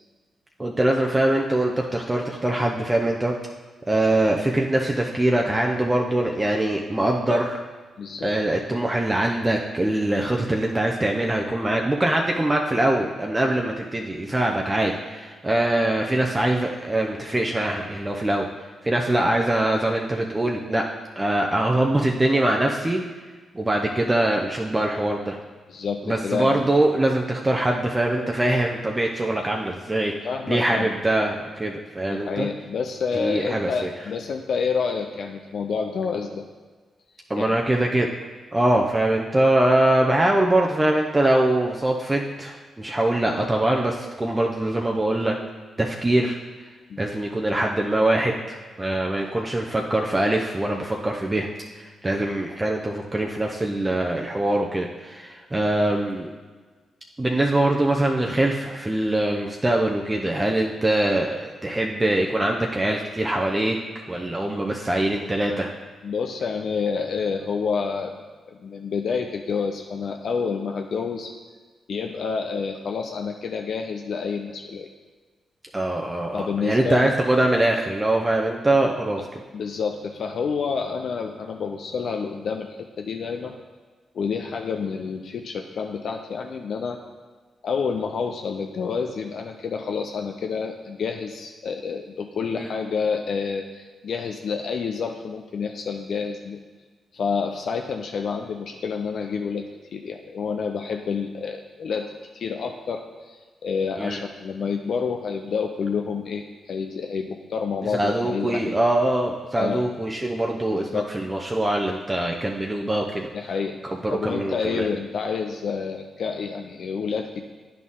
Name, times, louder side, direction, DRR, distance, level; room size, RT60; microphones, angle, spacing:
voice 1, 0.6-3.3 3.9-7.6 8.2-18.5 18.8-20.8 21.2-23.0 23.5-25.4 26.0-30.1 30.5-32.5 33.1-33.9 37.3-38.1 38.5-45.3 45.8-46.4 47.0-51.5 51.8-56.3 57.2-65.7 75.7-79.4 92.6-92.7 104.0-104.2 107.9-113.3 113.8-114.9, right 1 dB, 25° right, 0 dB, 0.6 m, -23 dB
voice 2, 8.0-8.3 25.7-26.7 30.2-30.9 32.1-36.5 37.3-37.5 46.9-47.0 66.0-68.1 68.5-71.3 71.9-74.9 76.3-77.1 79.5-83.5 84.1-87.0 87.6-96.6 97.1-108.8 109.6-109.8 110.7-111.1 113.3-113.8 114.1-117.4, left 5 dB, 65° left, 3 dB, 0.4 m, -28 dB
9.1 x 4.2 x 3.7 m, 1.4 s
supercardioid pair, 45°, 0 cm